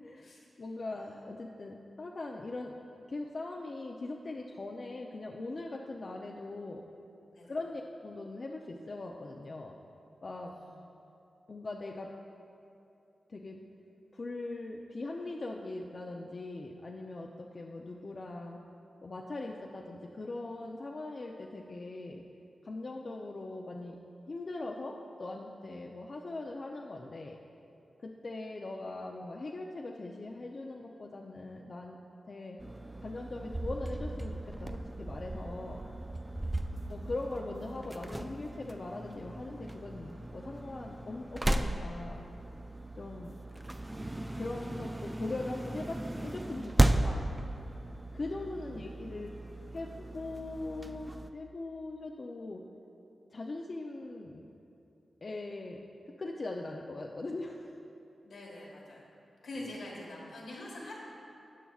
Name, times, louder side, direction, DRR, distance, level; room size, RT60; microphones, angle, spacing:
voice 1, 0.0-0.3 0.6-2.8 3.1-6.8 7.5-9.8 10.2-10.5 11.5-12.1 13.3-13.6 14.1-18.6 19.0-22.2 22.6-24.0 24.3-27.4 28.0-32.0 32.2-32.6 33.0-35.9 36.9-42.3 43.0-43.4 44.4-47.3 48.1-49.4 49.7-52.6 53.3-54.5 55.2-55.8 56.2-57.8 59.5-59.8, left 2 dB, 50° left, 0 dB, 0.5 m, -41 dB
voice 2, 10.4-10.8 36.4-36.5 48.5-48.8 58.2-59.1 59.4-60.9, left 1 dB, 85° left, -4 dB, 1.6 m, -45 dB
sound 1, 32.6-51.3, right 1 dB, 15° right, 0.4 m, -35 dB
17.0 x 5.7 x 2.4 m, 2.7 s
cardioid pair, 60°, 0 cm